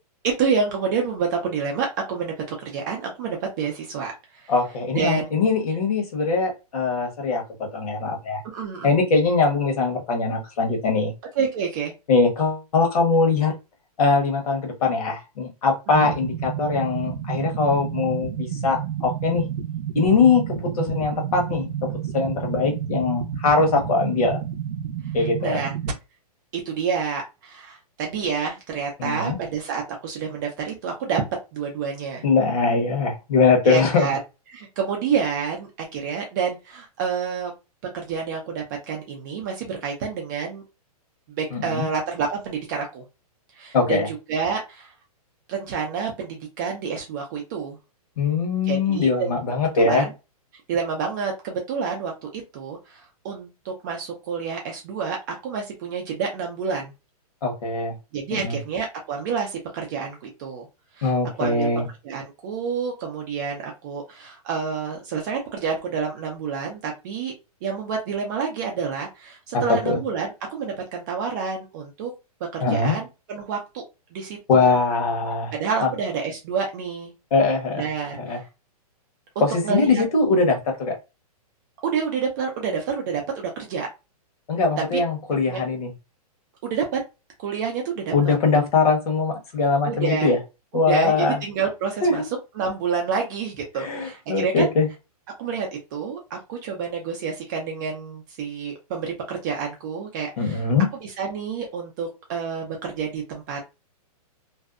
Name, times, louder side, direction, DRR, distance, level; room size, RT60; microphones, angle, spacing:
voice 1, 0.2-2.3 2.6-4.5 4.9-5.3 8.4-8.9 11.4-11.9 16.0-16.1 25.4-25.7 26.6-31.2 31.5-32.2 33.6-34.2 34.5-37.5 37.9-40.6 41.3-43.0 43.5-44.9 45.5-47.8 48.7-49.4 49.7-50.1 50.7-55.2 55.4-56.9 58.1-60.7 60.9-61.7 62.0-67.3 67.6-72.1 72.5-73.8 74.1-74.7 75.5-77.1 77.8-78.5 79.4-80.0 81.8-83.9 84.9-85.0 85.5-85.6 86.6-87.0 87.4-88.3 89.8-90.3 90.9-94.6 95.4-100.6 101.0-103.6, right 6 dB, 30° right, 0 dB, 0.4 m, -28 dB
voice 2, 4.5-8.4 8.8-11.1 12.1-13.5 14.0-19.5 19.9-24.4 25.1-25.6 29.0-29.4 32.2-34.1 41.5-41.9 43.7-44.1 48.2-50.1 57.4-57.9 58.3-58.6 61.0-61.9 69.5-70.0 72.6-73.0 74.5-75.5 75.8-75.9 77.3-77.8 78.1-78.4 79.4-81.0 84.5-85.9 88.1-90.4 90.7-91.4 92.0-92.1 93.8-94.9 100.4-100.9, left 4 dB, 65° left, 2 dB, 1.1 m, -22 dB
sound 1, 15.9-25.9, right 9 dB, 80° right, 0.6 m, -30 dB
2.6 x 2.1 x 2.3 m, 0.27 s
hypercardioid pair, 160°, 20 cm